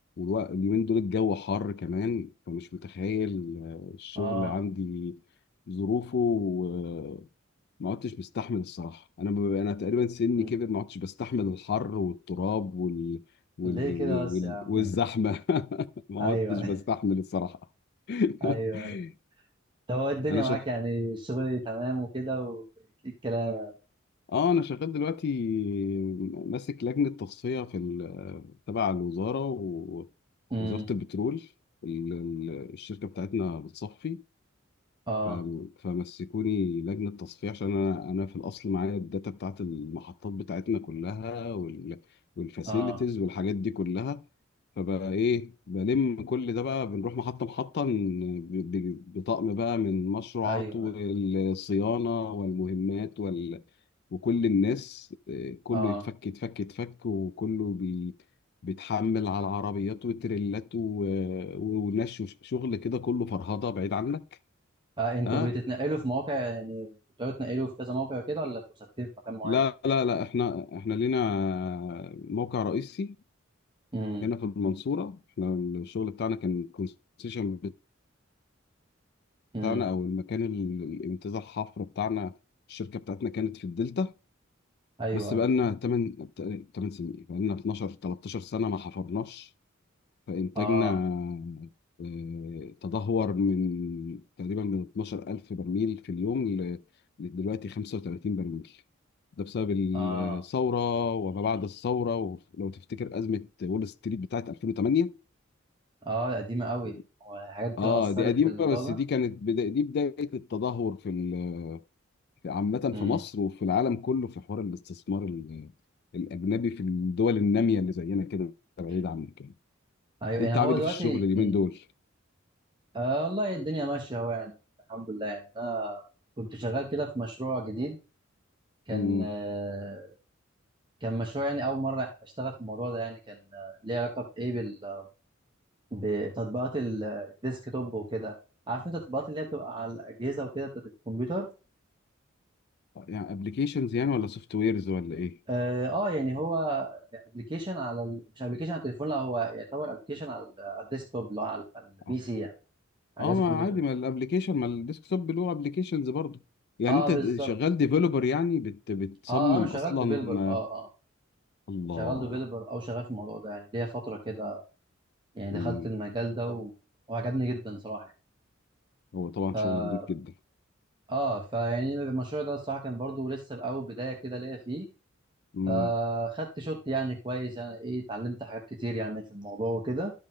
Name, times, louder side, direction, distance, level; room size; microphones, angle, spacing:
voice 1, 0.2-5.2 5.7-7.3 7.8-13.2 13.6-17.6 18.1-19.1 20.3-20.6 24.3-30.1 30.6-31.5 31.8-34.2 35.3-42.0 42.4-44.2 44.8-53.6 54.1-58.1 58.6-64.2 65.3-65.5 69.4-73.2 74.2-76.9 77.2-77.7 79.6-82.3 82.7-84.1 85.1-89.5 90.3-91.7 92.0-96.8 97.2-98.7 99.4-105.1 107.8-111.8 112.4-115.7 116.1-119.5 120.4-121.8 128.9-129.3 143.0-145.4 153.2-156.4 156.8-160.6 161.7-162.4 165.5-165.9 169.1-170.2 175.5-175.9, left 5 dB, 55° left, 0.4 m, -30 dB
voice 2, 4.1-4.6 10.4-10.5 13.6-14.9 16.2-16.7 18.4-19.0 19.9-22.7 23.0-23.7 30.5-30.9 35.1-35.4 42.7-43.0 50.4-50.9 55.7-56.0 65.0-68.6 69.0-69.6 73.9-74.3 79.5-79.8 85.0-85.5 90.5-90.9 99.9-100.4 106.0-109.0 112.9-113.2 120.2-121.6 122.9-124.5 124.9-126.0 126.4-128.0 128.9-130.1 131.0-135.0 135.9-138.4 138.7-140.7 141.1-141.5 145.5-152.5 153.2-153.6 156.9-157.5 159.3-160.9 161.9-164.6 165.3-166.7 167.1-168.1 169.5-170.1 171.1-174.9 175.7-180.1, right 2 dB, 25° right, 1.2 m, -32 dB
12.5 x 5.2 x 3.7 m
head